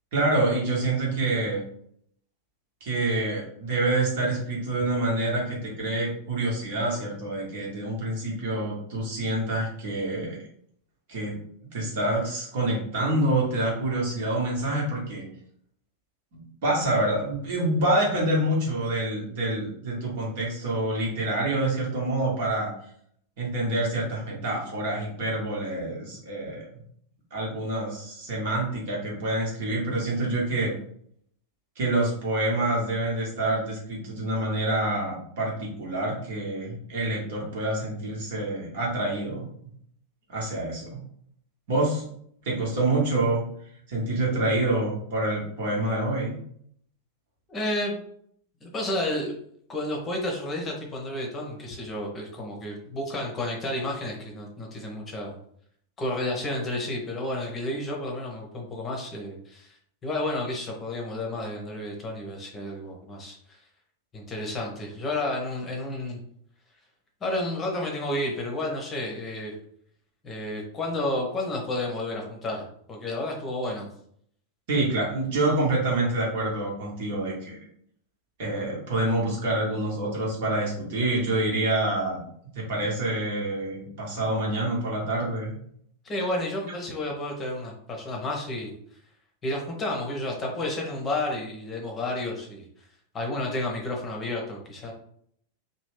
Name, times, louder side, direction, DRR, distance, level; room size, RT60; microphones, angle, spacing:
voice 1, 0.1-1.6 2.8-10.4 11.1-11.4 11.7-15.3 16.3-22.7 23.4-26.6 27.3-30.7 31.8-39.5 40.3-41.0 41.7-42.0 42.4-43.4 43.9-46.3 74.7-77.6 78.4-82.2 82.5-85.6, right 2 dB, 50° right, -3 dB, 1.3 m, -27 dB
voice 2, 47.5-48.0 48.6-49.3 49.7-55.3 56.0-59.7 60.0-63.4 64.1-66.2 67.2-69.6 70.2-73.9 86.0-88.7 89.4-92.7 93.1-94.9, left 1 dB, 20° left, 0 dB, 0.9 m, -31 dB
3.1 x 2.3 x 3.2 m, 0.66 s
figure-of-eight pair, 90°, 0 cm